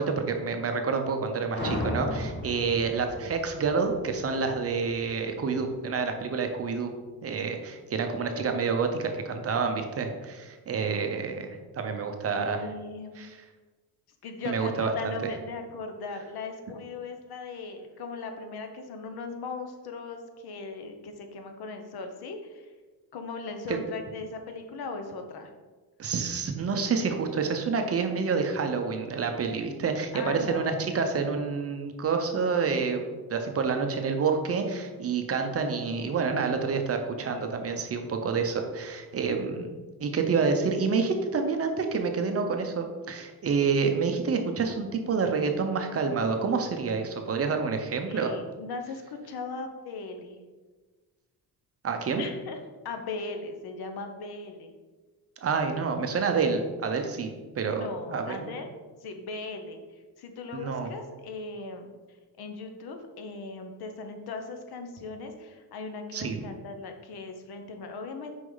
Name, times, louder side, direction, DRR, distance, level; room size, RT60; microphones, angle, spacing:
voice 1, 0.0-6.9 7.2-12.7 13.2-13.3 14.5-14.9 23.7-23.8 26.0-48.3 51.8-52.2 55.4-57.3 57.5-58.5 60.5-60.9 66.1-66.4, right 5 dB, 35° right, 5 dB, 0.7 m, -28 dB
sound 1, 1.5-4.8, left 1 dB, 25° left, 1.4 m, -34 dB
voice 2, 12.3-13.2 14.2-22.7 23.1-25.5 30.1-30.7 48.0-50.4 52.2-52.6 52.8-54.7 57.7-58.7 59.0-59.8 60.2-61.9 62.4-68.3, left 3 dB, 70° left, 6 dB, 0.9 m, -38 dB
6.2 x 5.3 x 3.9 m, 1.3 s
cardioid pair, 160°, 40 cm